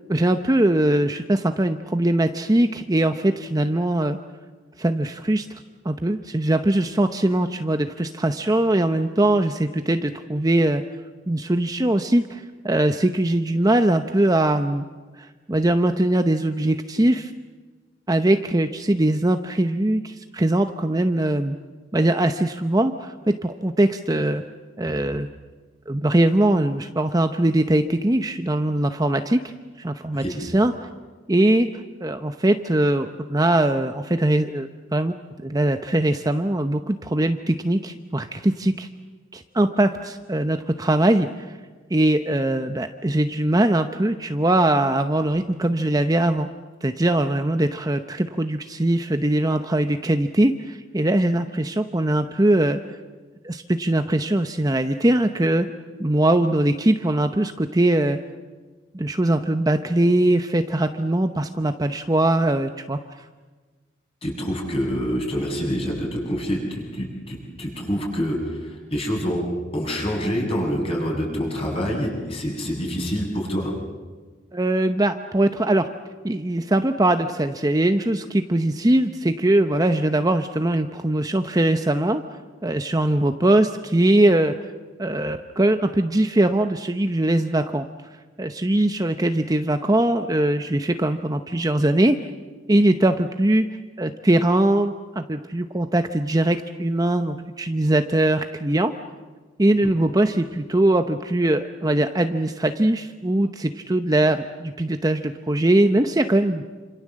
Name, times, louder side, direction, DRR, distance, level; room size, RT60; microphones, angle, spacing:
voice 1, 0.1-4.2 4.8-10.8 11.3-14.8 15.2-17.3 18.1-21.6 21.9-24.4 24.8-25.3 25.9-29.5 29.8-30.7 31.3-35.1 35.4-38.9 39.3-41.3 41.9-46.5 46.8-52.8 53.4-55.7 56.0-58.2 58.9-63.0 74.5-75.9 76.2-82.2 82.6-84.7 85.0-87.8 88.4-92.2 92.7-93.7 94.0-98.9 99.6-106.6, right 1 dB, 20° right, 7 dB, 0.8 m, -21 dB
voice 2, 64.2-69.4 69.7-73.7, equal, 30° left, 0 dB, 7.5 m, -26 dB
28.5 x 27.0 x 7.6 m, 1.4 s
head